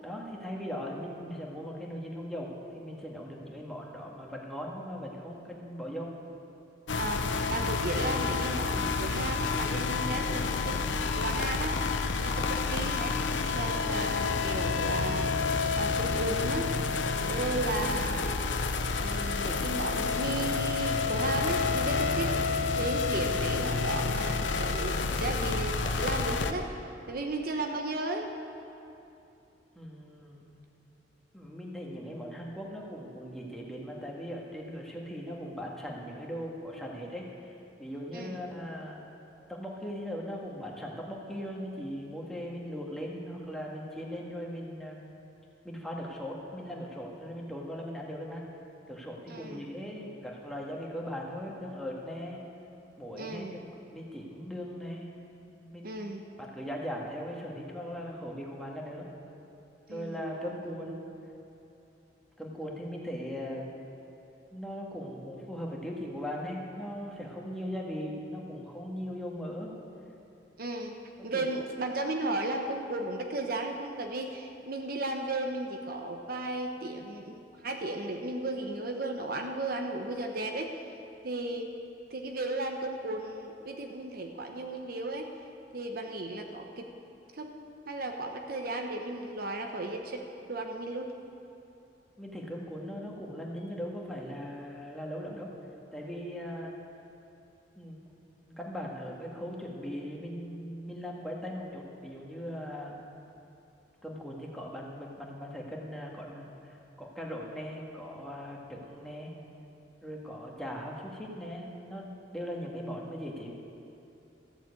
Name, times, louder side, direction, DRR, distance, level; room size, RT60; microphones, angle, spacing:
voice 1, 0.0-6.1 29.7-30.5 31.3-37.5 37.8-39.0 39.5-45.0 45.6-48.4 48.9-52.4 53.0-53.6 53.8-55.1 55.5-56.0 56.4-59.0 59.9-61.0 62.4-63.7 64.5-69.7 71.3-71.6 92.2-95.5 95.9-96.7 97.8-98.0 98.6-103.0 104.0-106.5 107.0-109.3 110.0-113.5, equal, ahead, -3 dB, 1.7 m, -39 dB
sound 1, 6.9-26.5, left 4 dB, 80° left, 0.7 m, -29 dB
voice 2, 7.0-10.8 11.1-13.1 13.5-15.4 15.8-16.7 17.3-18.3 19.0-26.7 27.1-28.3 38.1-38.4 49.3-49.7 53.2-53.7 55.8-56.2 59.9-61.1 70.6-70.9 71.2-80.8 81.2-81.7 82.1-85.3 85.7-86.9 87.3-87.5 87.9-90.2 90.5-91.1, right 2 dB, 55° right, 4 dB, 0.9 m, -35 dB
14.0 x 7.4 x 8.4 m, 2.8 s
head